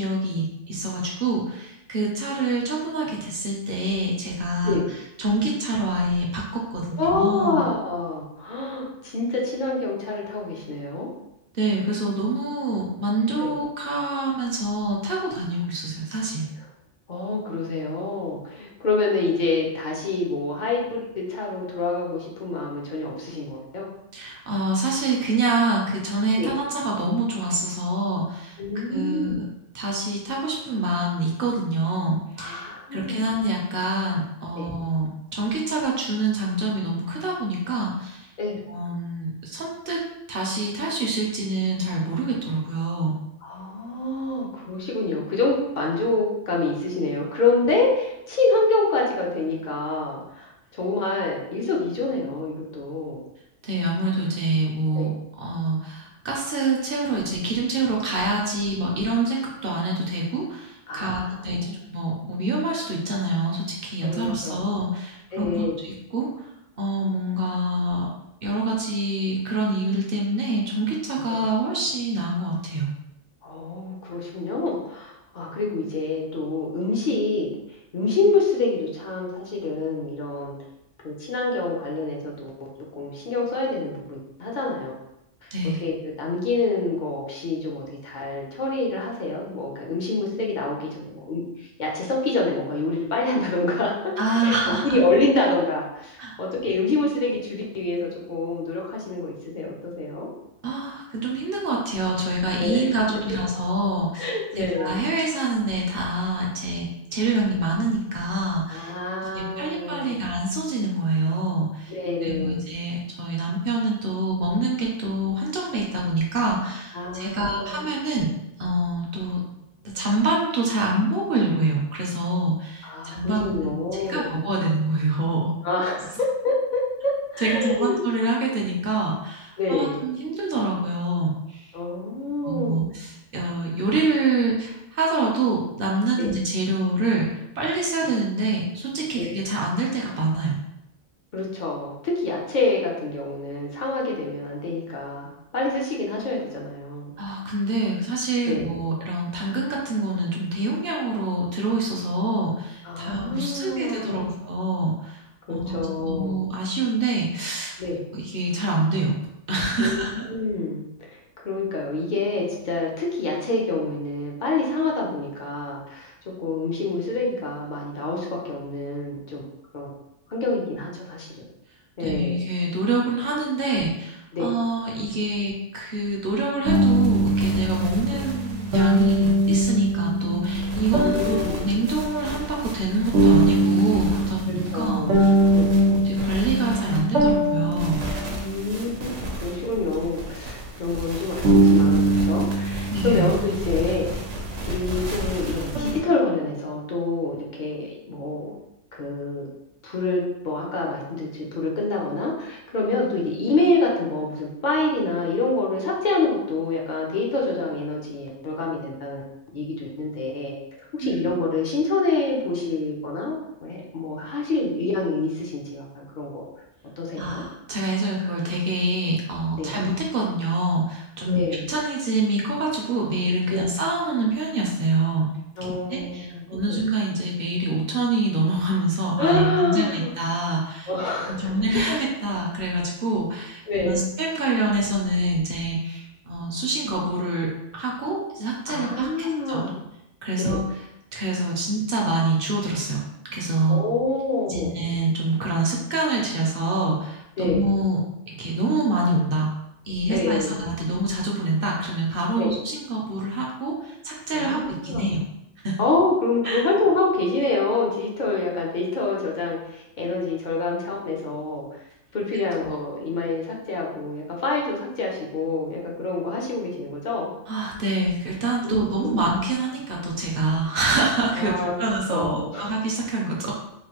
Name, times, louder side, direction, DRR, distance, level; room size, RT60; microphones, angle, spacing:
voice 1, 0.0-4.8 5.2-7.6 11.6-16.4 24.1-28.6 28.9-29.4 29.7-38.3 38.7-40.0 40.3-43.2 53.6-55.1 55.4-66.3 66.8-68.1 68.4-72.9 85.5-85.8 94.2-94.8 96.2-96.4 100.6-104.3 104.6-108.9 109.2-111.9 112.2-118.3 118.6-119.4 119.8-123.7 124.1-125.5 127.4-131.7 132.4-137.3 137.6-140.6 147.2-155.2 155.5-159.1 159.5-160.3 172.0-188.0 192.9-193.3 211.0-211.3 217.2-221.4 221.7-225.3 225.9-230.9 231.3-239.6 240.2-240.6 241.1-243.0 243.3-243.8 244.5-248.0 248.3-249.5 249.8-255.2 255.6-255.8 256.4-256.6 267.5-273.5, right 2 dB, 60° right, -1 dB, 0.7 m, -26 dB
voice 2, 7.0-11.1 13.4-13.5 17.1-23.9 26.4-26.5 28.6-29.4 32.4-33.2 34.6-34.7 38.4-38.6 43.4-53.2 54.9-55.1 60.9-61.7 64.0-64.7 65.3-65.8 71.3-71.4 73.4-77.5 77.9-80.6 81.0-82.5 83.0-84.9 85.4-85.5 85.8-100.3 102.6-103.0 103.3-103.4 104.1-105.1 108.7-110.3 111.9-112.6 116.9-117.8 122.8-124.4 125.6-128.0 129.6-130.0 131.7-132.9 136.2-136.3 139.2-139.4 141.3-147.1 148.4-148.7 152.8-154.4 155.5-156.4 157.8-158.0 159.8-161.2 161.4-166.1 166.4-169.4 169.7-169.9 170.3-171.5 172.0-172.3 174.3-174.5 178.1-178.2 180.9-181.7 184.5-185.2 185.5-185.8 188.4-194.3 194.7-198.5 198.9-199.5 199.8-209.2 209.5-210.5 210.9-216.4 217.0-217.4 219.5-219.8 221.2-221.7 223.5-223.6 225.6-226.8 229.2-230.1 230.9-231.4 233.7-234.0 238.7-239.8 240.4-240.6 243.7-244.8 247.4-247.7 250.1-250.6 252.4-252.5 254.3-255.1 255.8-261.8 262.1-267.3 268.6-269.3 271.3-271.7 272.1-272.7, left 3 dB, 50° left, -2 dB, 0.7 m, -26 dB
sound 1, 176.7-189.5 189.9-190.6 190.9-196.0, right 1 dB, 90° right, 1.0 m, -22 dB
3.0 x 2.2 x 2.9 m, 0.84 s
omnidirectional pair, 1.2 m